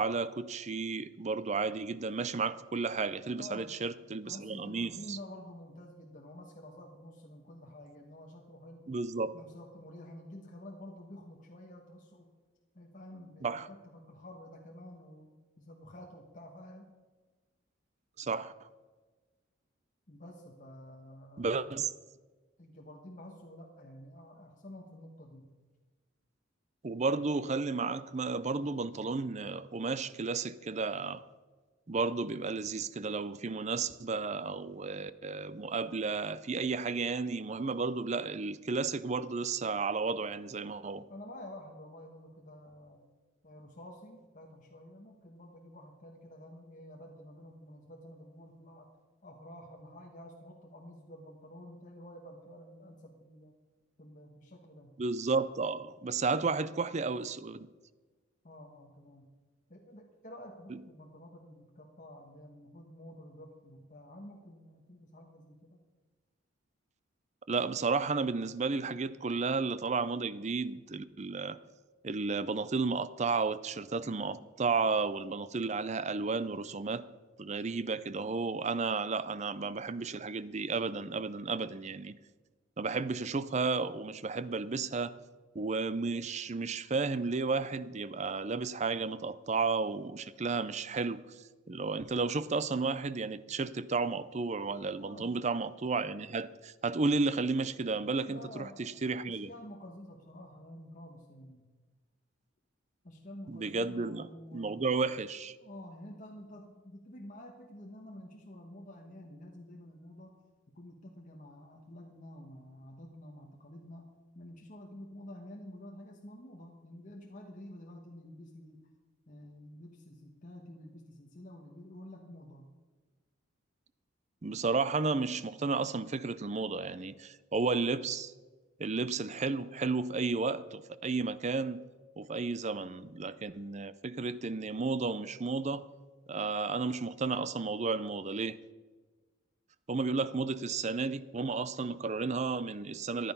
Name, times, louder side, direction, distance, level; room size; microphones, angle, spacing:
voice 1, 0.0-5.2 8.9-9.3 13.4-13.7 18.2-18.7 21.4-21.9 26.8-31.2 31.9-41.0 55.0-57.7 67.5-71.6 72.0-77.0 77.4-82.1 82.8-85.1 85.5-91.2 91.7-99.5 103.5-105.6 124.4-128.3 128.8-131.8 132.2-135.8 136.3-138.6 139.9-143.3, right 4 dB, 35° right, 0.5 m, -33 dB
voice 2, 3.3-3.8 4.2-8.8 9.3-12.3 12.7-16.9 20.1-21.7 22.6-25.4 41.1-43.0 43.4-48.9 49.2-53.6 54.0-54.9 58.4-59.2 59.7-65.8 95.0-95.4 98.3-101.7 103.0-104.9 105.6-110.3 110.7-114.1 114.3-118.8 119.3-122.7, left 1 dB, 40° left, 1.3 m, -50 dB
14.5 x 11.0 x 5.5 m
head